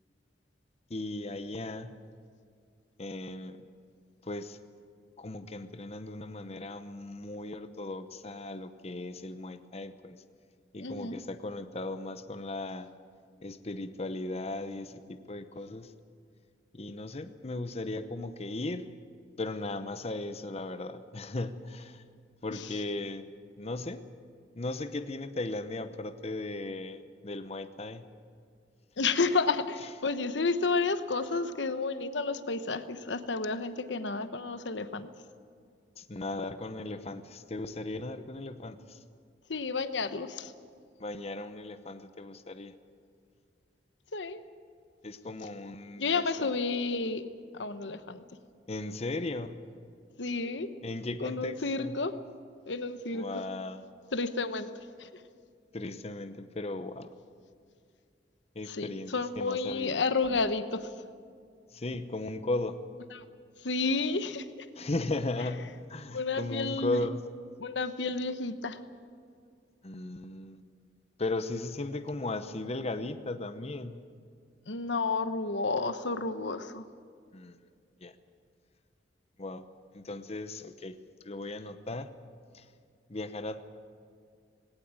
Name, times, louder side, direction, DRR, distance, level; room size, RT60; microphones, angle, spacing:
voice 1, 0.9-1.9 3.0-3.6 4.3-4.6 5.2-10.2 10.7-12.9 13.4-15.9 16.7-18.9 19.4-22.0 22.4-23.3 23.6-24.0 24.6-28.0 36.0-38.8 41.0-42.7 45.0-46.5 48.7-49.6 50.8-51.9 53.1-53.8 55.7-57.1 58.6-59.1 59.4-60.0 61.7-62.8 64.8-67.2 69.8-70.6 71.2-74.0 77.3-77.6 78.0-78.1 79.4-79.6 79.9-80.9 81.3-82.1 83.1-83.6, left 2 dB, 35° left, 10 dB, 0.9 m, -36 dB
voice 2, 10.8-11.2 22.5-22.8 29.0-35.1 39.5-40.5 44.1-44.4 46.0-47.2 47.5-48.2 50.2-50.7 51.2-52.1 52.7-53.4 54.1-54.7 55.0-55.1 58.6-60.9 63.1-63.2 63.6-64.7 65.4-65.5 66.1-67.1 67.6-68.8 74.7-76.8, left 4 dB, 85° left, 11 dB, 1.1 m, -31 dB
19.0 x 18.0 x 8.9 m, 2.3 s
head